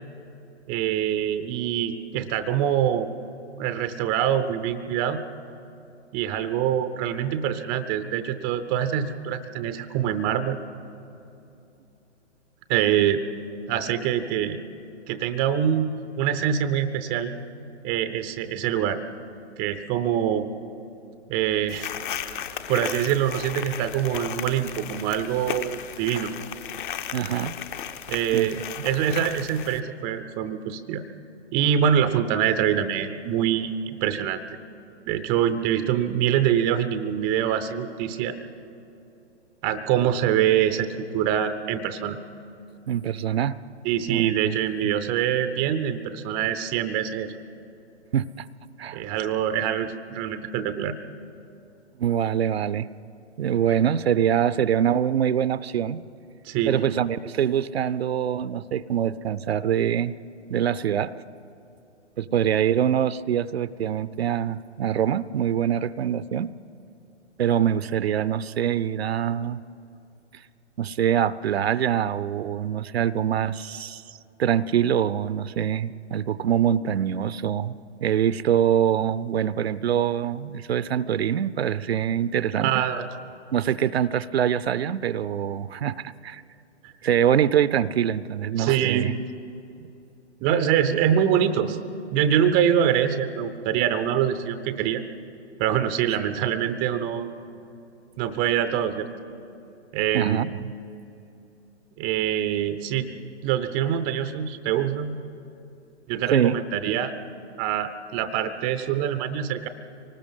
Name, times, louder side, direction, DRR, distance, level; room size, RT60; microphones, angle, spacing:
voice 1, 0.7-3.1 3.6-5.2 6.1-10.6 12.7-13.2 13.7-14.6 15.1-17.3 17.8-19.0 19.6-20.5 21.3-21.9 22.7-26.3 28.1-31.0 31.5-34.4 35.1-38.4 39.6-42.2 43.8-47.3 48.9-51.0 56.4-56.8 82.6-83.1 88.6-89.2 90.4-91.8 92.1-95.0 95.6-97.3 98.2-99.1 99.9-100.4 102.0-103.1 103.4-105.2 106.1-107.1 107.6-109.7, right 9 dB, 15° right, 10 dB, 0.5 m, -24 dB
sound 1, 21.7-29.8, left 9 dB, 45° left, 1.0 m, -35 dB
voice 2, 27.1-27.6 28.3-28.5 42.9-43.6 44.1-44.5 48.1-48.5 48.8-49.0 52.0-52.9 53.4-56.0 56.7-60.1 60.5-61.2 62.2-66.5 67.4-69.6 70.8-82.8 83.5-86.4 87.0-89.2 100.1-100.7 106.3-106.6, right 9 dB, 60° right, 17 dB, 0.6 m, -24 dB
24.5 x 19.5 x 5.5 m, 2.8 s
figure-of-eight pair, 125°, 36 cm